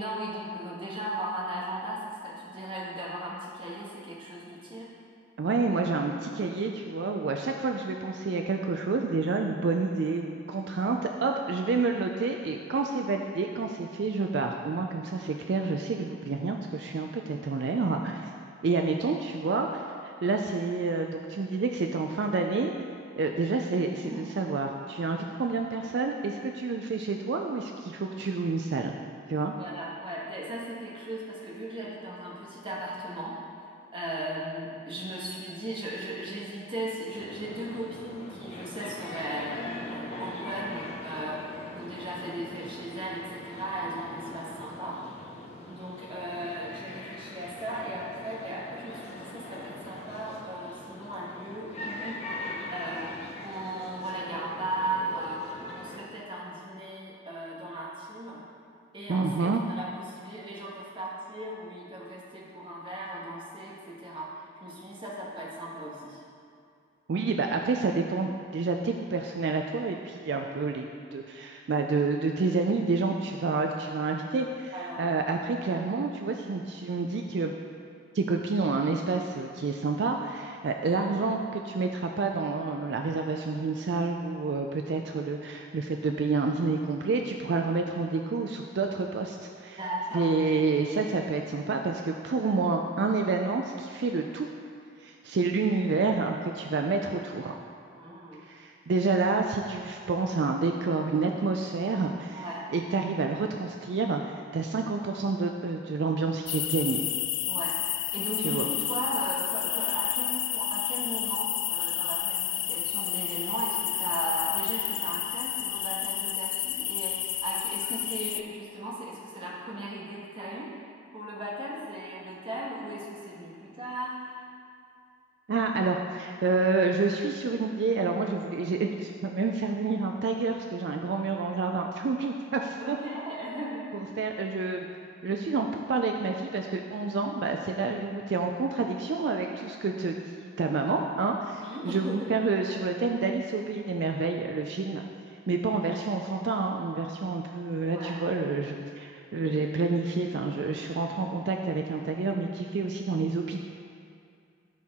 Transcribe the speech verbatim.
Non, oui, donc déjà avoir un agenda, c'est ce que tu dirais, ou d'avoir un petit cahier, c'est quelque chose d'utile? Ouais, moi j'ai un petit cahier, tu vois, où à chaque fois que je vais penser à quelque chose, déjà une bonne idée ou une contrainte, hop, je vais me le noter et quand c'est validé, quand c'est fait, je barre. Au moins comme ça c'est clair, je sais que j'oublie rien parce que je suis un peu tête en l'air. Et admettons, tu vois, là c'est euh, donc tu me disais que c'était en fin d'année. Euh, déjà c'est c'est de savoir, tu invites combien de personnes? Est-ce que tu le fais chez toi ou est-ce qu'il faut que tu loues une salle? Tu vois? Voilà, ouais, ça c'est quelque chose, parce que vu que j'habite dans un petit appartement, euh, je me suis dit, je- je- j'hésitais, si- je- j'ai deux copines qui, je sais, seraient open, euh, ont déjà fait des fêtes chez elles, et cetera. Elles ont un espace sympa. Donc euh, j'ai réfléchi à ça, et après, ben, après je me suis dit, ça, ça peut être sympa, euh, sinon un lieu où euh, on, voilà, il y a un bar, euh, on se fait peut-être un dîner euh, dans l'intime. Et ensuite, on a Mhm. la possibilité, les gens peuvent partir ou ils peuvent rester pour un verre, danser, et cetera. Je me suis dit, ça, ça peut être sympa aussi. Oui, bah après, ça dépend déjà de tes goûts personnels à toi et puis un peu les goûts de, bah, de, de tes amis, des gens que tu vas, que tu vas inviter. Voilà. Euh, après, clairement, tu vois, si tu me dis que tes copines ont un espace qui est sympa, euh, l'argent que tu mettras pas dans la réservation d'une salle ou euh, peut-être le, le fait de payer un dîner complet, tu pourras le remettre en déco ou sur d'autres postes. D'accord. Et ça, ça peut être sympa parce que pour moi, un événement, ce qui fait le tout, c'est l'univers hein, que tu vas mettre autour. Mhm. Déjà là, si tu penses à un décor, une atmosphère, Ouais, et que tu arrives à le retranscrire, tu as cinquante pour cent de, euh, de l'ambiance qui est gagnée, ouais. Et donc, tu du coup, vois. toi, euh, quoi- quoi- à quel, point- à quel moment euh, dans la planification de l'événement, est-ce que tu as déjà est-ce que tu as un thème que l'on va t'amuser dessus? Et à- est-ce que c'est justement, c'est, est-ce que c'est la première idée que tu as eue pour le baptême, c'est le thème, ou est-ce que c'est venu plus tard? Ah, alors, euh, je suis sur une idée. Alors, moi, je voulais, j'ai, je vais même faire venir un tiger parce que j'ai un grand mur dans le jardin. Donc, à fond Ok. pour faire. Je, je suis en pourparlers avec ma fille parce que onze ans, bah, c'est là où tu es en contradiction avec tout ce que te dit ta maman. Hein. Je voulais faire le- sur le thème d'Alice au pays des merveilles, le film, mais pas en version enfantin, hein, une version un peu. Là, tu vois, Ouais. le- je- le- j'ai planifié. Enfin, je, je suis rentrée en contact avec un tailleur, mais qui fait aussi dans les hôpitaux.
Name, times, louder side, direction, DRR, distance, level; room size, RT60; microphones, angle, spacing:
voice 1, 0.0-4.9 24.1-24.3 29.6-33.4 33.9-45.0 45.7-52.4 52.7-53.1 53.4-58.4 58.9-66.2 74.7-75.0 89.8-90.3 92.4-92.5 97.9-98.4 102.3-102.6 107.5-120.7 121.1-124.4 132.8-133.8 141.6-142.3 147.9-148.2, right 1 dB, 25° right, -4 dB, 1.4 m, -37 dB
voice 2, 5.4-18.3 18.6-22.7 23.2-28.9 29.3-29.5 59.1-59.6 67.1-77.5 78.1-89.8 90.1-94.5 95.0-97.6 98.5-102.5 102.7-107.0 108.4-108.7 125.5-133.0 133.9-134.9 135.2-145.0 145.5-153.6, right 4 dB, 65° right, 3 dB, 0.4 m, -29 dB
sound 1, 37.1-56.0, left 1 dB, 35° left, 0.9 m, -41 dB
sound 2, 106.5-118.4, left 14 dB, 75° left, 0.3 m, -30 dB
13.5 x 4.5 x 3.6 m, 2.4 s
head